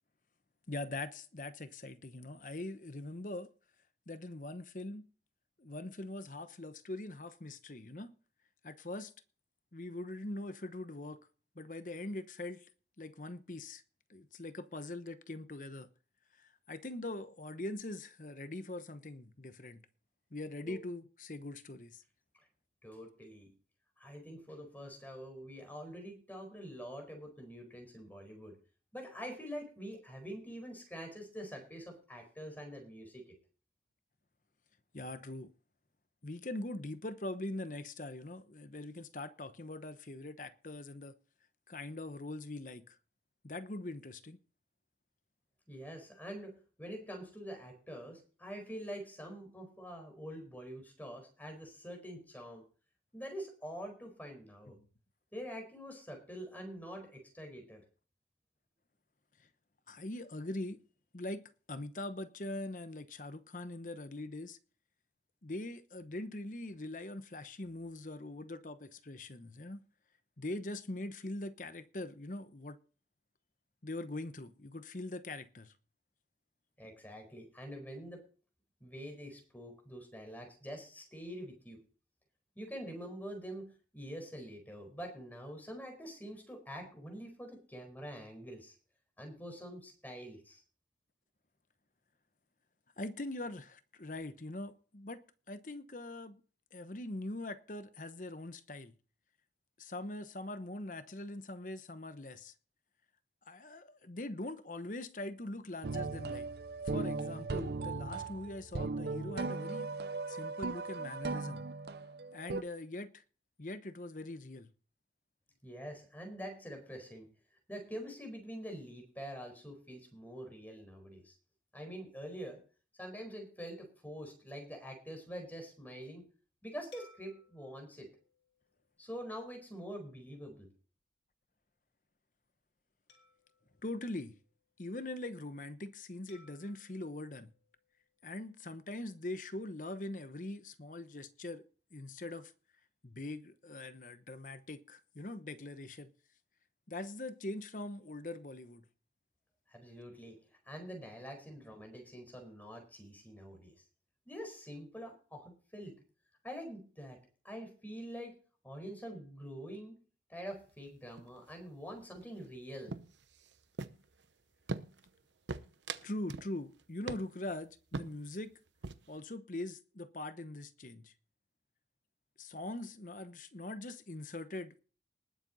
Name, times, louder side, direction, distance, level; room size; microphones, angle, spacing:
voice 1, 0.7-3.5 4.1-5.1 5.6-8.1 8.6-9.1 9.7-11.2 11.5-12.7 13.0-13.8 14.1-15.9 16.4-19.8 20.3-22.0 34.9-35.5 36.2-41.1 41.7-43.0 43.4-44.4 54.7-54.9 59.9-60.8 61.1-64.6 65.4-69.8 70.4-72.8 73.8-75.7 93.0-96.4 96.7-98.9 99.8-102.5 103.5-106.5 106.8-109.9 110.3-111.6 112.3-113.2 113.6-114.7 133.8-134.3 134.8-137.5 138.2-141.6 141.9-142.5 143.0-146.1 146.9-148.8 166.0-168.5 169.1-171.1 172.4-174.8, left 2 dB, 45° left, 1.0 m, -42 dB
voice 2, 22.8-23.5 24.0-28.5 28.9-33.2 45.7-52.6 53.1-54.8 55.3-57.8 76.8-78.2 78.8-81.8 82.6-88.7 89.2-90.6 115.6-117.3 117.7-121.4 121.7-122.6 123.0-126.2 126.6-128.1 129.0-130.7 149.7-150.4 150.7-153.8 154.3-156.0 156.4-157.2 157.4-158.4 158.6-160.0 160.3-163.0, equal, 10° left, 4.5 m, -46 dB
sound 1, 105.8-112.6, right 3 dB, 60° right, 0.6 m, -38 dB
sound 2, 126.9-129.6 130.2-130.4 133.1-134.9 136.3-138.6, left 3 dB, 70° left, 3.7 m, -65 dB
sound 3, 160.5-160.9 161.2-161.5 161.8-162.6 162.9-164.3 164.7-165.2 165.5-166.5 166.8-166.9 167.1-167.5 167.9-168.4 168.7-169.2, right 3 dB, 90° right, 0.8 m, -42 dB
19.5 x 7.5 x 4.1 m
head